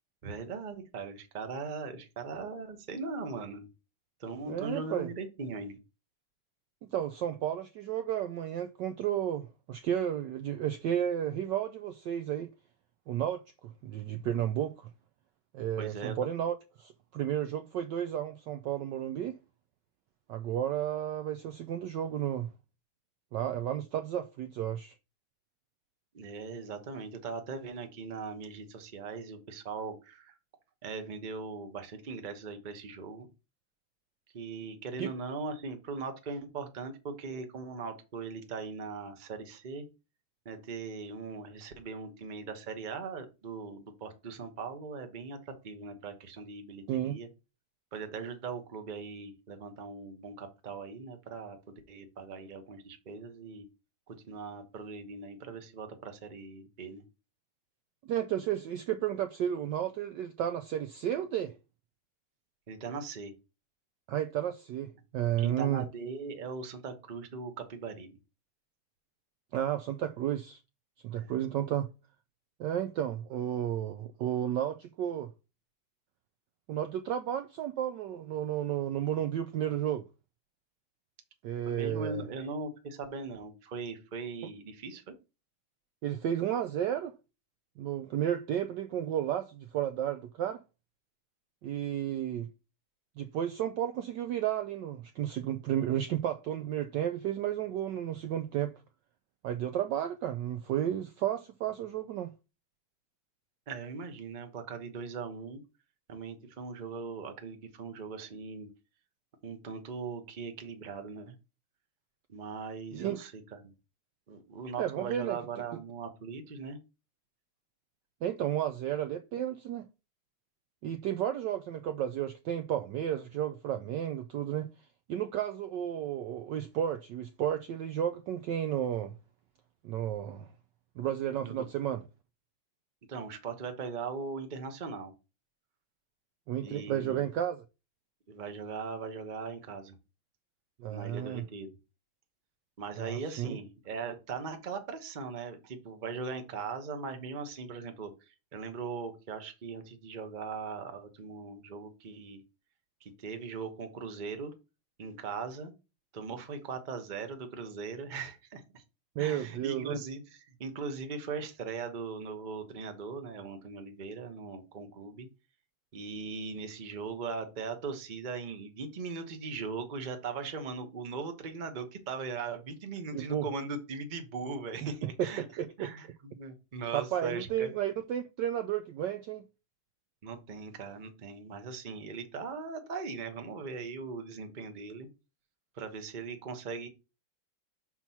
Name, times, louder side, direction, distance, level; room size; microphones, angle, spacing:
voice 1, 0.2-3.7 4.2-5.8 15.8-16.2 26.1-30.3 30.8-33.3 34.3-39.8 40.4-47.3 47.9-53.6 54.1-57.0 62.7-63.3 65.4-68.2 71.1-71.3 81.6-85.1 103.7-105.6 106.1-108.7 109.4-111.3 112.3-113.7 114.3-116.8 131.4-131.7 133.1-135.1 136.6-137.2 138.3-139.9 140.9-141.7 142.8-148.1 148.5-152.4 153.0-154.5 155.0-155.7 156.1-158.8 159.2-165.3 165.9-175.5 175.8-177.7 180.2-185.1 185.7-186.9, right 4 dB, 40° right, 0.6 m, -40 dB
voice 2, 4.5-5.1 6.8-12.5 13.1-14.9 15.5-19.4 20.3-22.5 23.3-24.9 35.0-35.1 46.9-47.2 58.1-61.5 64.1-65.8 69.5-70.6 71.0-71.9 72.6-75.3 76.7-80.0 81.4-82.2 86.0-87.2 87.8-90.6 91.6-92.5 93.2-98.7 99.4-102.3 112.9-113.2 114.8-115.4 118.2-119.9 120.8-124.7 125.1-129.1 129.8-130.5 131.0-132.0 136.5-137.6 140.8-141.4 143.0-143.6 159.2-160.0 173.1-173.5 175.2-175.3 175.6-175.9 176.9-179.4, right 10 dB, 80° right, 1.0 m, -32 dB
5.9 x 4.4 x 5.5 m
omnidirectional pair, 2.4 m